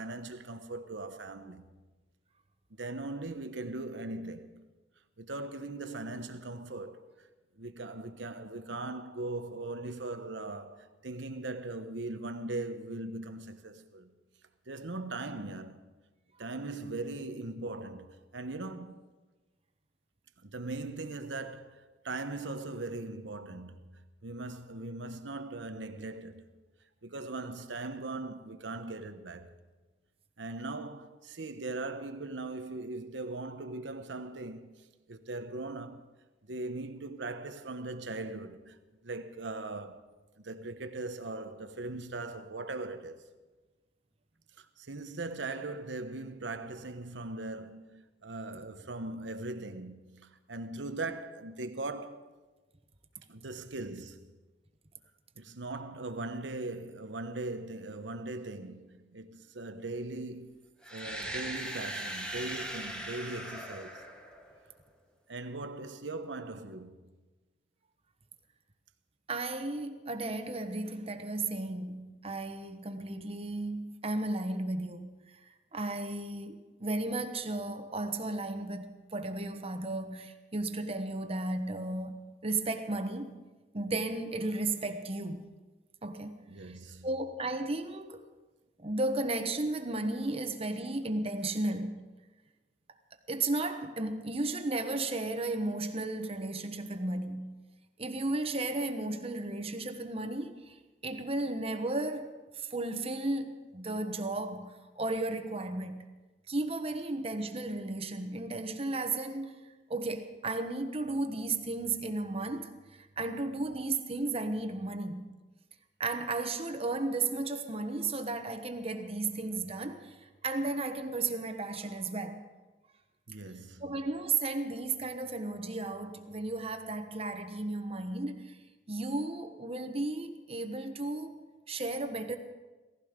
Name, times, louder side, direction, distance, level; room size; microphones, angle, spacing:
voice 1, 0.0-1.7 2.7-4.7 5.2-7.3 7.6-14.1 14.7-15.8 16.4-19.1 20.4-26.6 27.0-29.5 30.4-36.1 36.4-38.8 39.0-40.1 40.4-43.3 44.6-52.3 53.3-54.4 55.4-64.0 65.3-67.1 86.5-87.1 123.3-124.0, right 2 dB, 85° right, 1.1 m, -40 dB
sound 1, 60.8-64.8, right 1 dB, 5° left, 1.4 m, -39 dB
voice 2, 69.3-83.4 83.7-85.5 86.0-86.8 87.0-88.3 88.8-92.0 93.3-97.6 98.0-106.1 106.5-109.6 109.9-115.3 116.0-122.4 123.8-128.6 128.9-132.4, right 2 dB, 35° right, 1.2 m, -34 dB
18.0 x 15.5 x 5.2 m
head